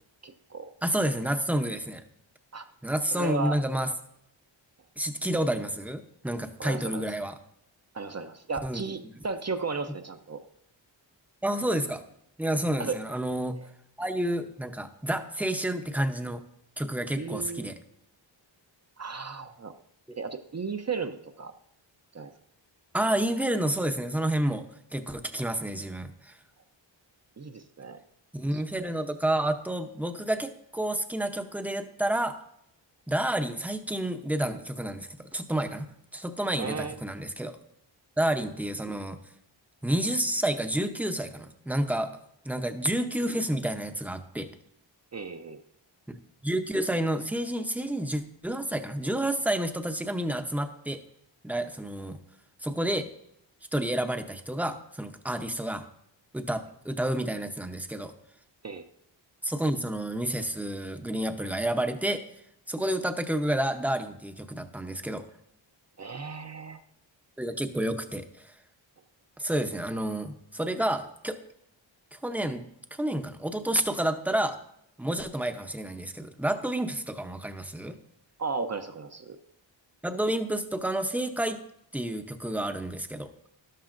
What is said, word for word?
結構。あ、そうですね。夏ソングですね。あ、夏そソング、なんれは、かまあ、し聞いたことありますなんかタイトルぐわかります、わかります。らいは。あります、あります。いや、聞うん。いた記憶もありますね、ちゃんと。あ、そうですか。いや、そうなんですよ。はい。あの、ああいう、なんか、ザ・青春って感じの曲がう結構好きーん。で。ああ、なるほど。で、あと、インフェルノとか、じゃないですか。ああ、インフェルノ、そうですね。その辺も結構聞きますね、自分。いいですね。インフェルノとか、あと、僕が結構好きな曲で言ったら、ダーリン、最近出た曲なんですけど、ちょっと前かな。ちょっと前に出た曲なんですけど、ダーリンっていうその、はたちかじゅうきゅうさいかな。なんか、なんかじゅうきゅうフェスみたいなやつがあって、い。ええ、じゅうきゅうさいの成人、成人じゅうはっさいかな。じゅうはっさいの人たちがみんな集まって、らその、そこで一人選ばれた人が、そのアーティストが歌、歌うみたいなやつなんですけど、ええ。そこにそのミセスグリーンアップルが選ばれて、そこで歌った曲がダ、ダーリンっていう曲だったんですけど、ええ。それが結構良くて、そうですね、あの、それが、きょ、去年、去年かな一昨年とかだったら、もうちょっと前かもしれないんですけど、ラッドウィンプスとかもわかりますああ、わかります、わかります。ラッドウィンプスとかの正解っていう曲があるんですけど、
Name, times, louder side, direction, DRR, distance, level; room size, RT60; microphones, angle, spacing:
voice 1, 0.2-0.7 2.5-2.7 3.1-3.6 6.6-7.1 7.9-10.4 12.8-13.0 17.1-17.8 19.0-19.8 20.1-21.5 22.1-22.3 27.4-28.0 28.5-28.6 36.6-37.0 45.1-45.6 58.6-58.9 66.0-66.8 78.4-79.4, right 4 dB, 35° right, 8 dB, 0.7 m, -35 dB
voice 2, 0.8-2.0 2.8-3.9 5.0-7.4 8.6-8.8 11.4-12.0 12.4-13.6 14.0-16.4 16.8-17.8 22.9-24.6 24.9-26.4 28.3-32.4 33.1-35.9 36.1-37.6 38.2-39.2 39.8-42.1 42.4-44.5 46.1-46.2 46.4-51.0 51.4-52.2 52.6-53.1 53.7-55.8 56.3-58.1 59.4-62.2 62.7-65.2 67.4-68.5 69.4-71.4 72.1-72.6 72.9-74.6 75.0-78.0 80.0-81.6 81.9-83.3, right 1 dB, 5° right, 7 dB, 0.7 m, -29 dB
13.0 x 12.0 x 2.6 m, 0.76 s
wide cardioid pair, 150°, 46 cm